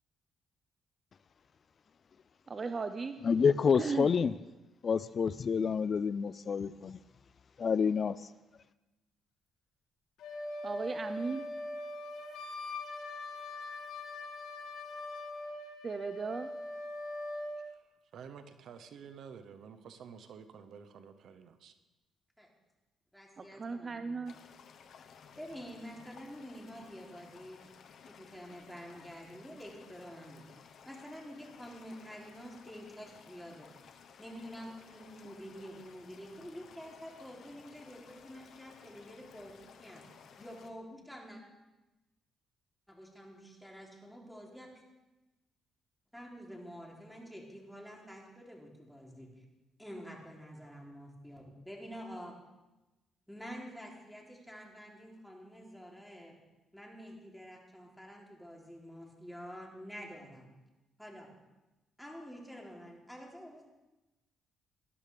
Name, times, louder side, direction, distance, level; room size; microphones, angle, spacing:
voice 1, 2.5-3.2 3.8-4.1 10.6-11.4 15.8-16.5 23.4-24.3, right 4 dB, 35° right, 0.6 m, -36 dB
voice 2, 3.2-4.3 4.8-7.0 7.6-8.3, left 6 dB, 45° left, 0.3 m, -28 dB
Wind instrument woodwind instrument, 10.2-17.6, left 2 dB, 85° left, 2.2 m, -41 dB
voice 3, 18.1-21.7, right 6 dB, 70° right, 0.8 m, -50 dB
voice 4, 23.1-24.2 25.3-27.6 28.1-30.4 30.8-33.7 34.2-40.0 40.4-41.4 42.9-44.7 46.1-49.4 49.8-52.3 53.3-56.4 56.7-60.5 61.0-61.3 62.0-63.7, equal, 5° left, 3.0 m, -48 dB
Soft flowing water very close to the river, 24.3-40.7, left 6 dB, 65° left, 0.9 m, -56 dB
18.0 x 12.0 x 3.4 m
cardioid pair, 90°, 0 cm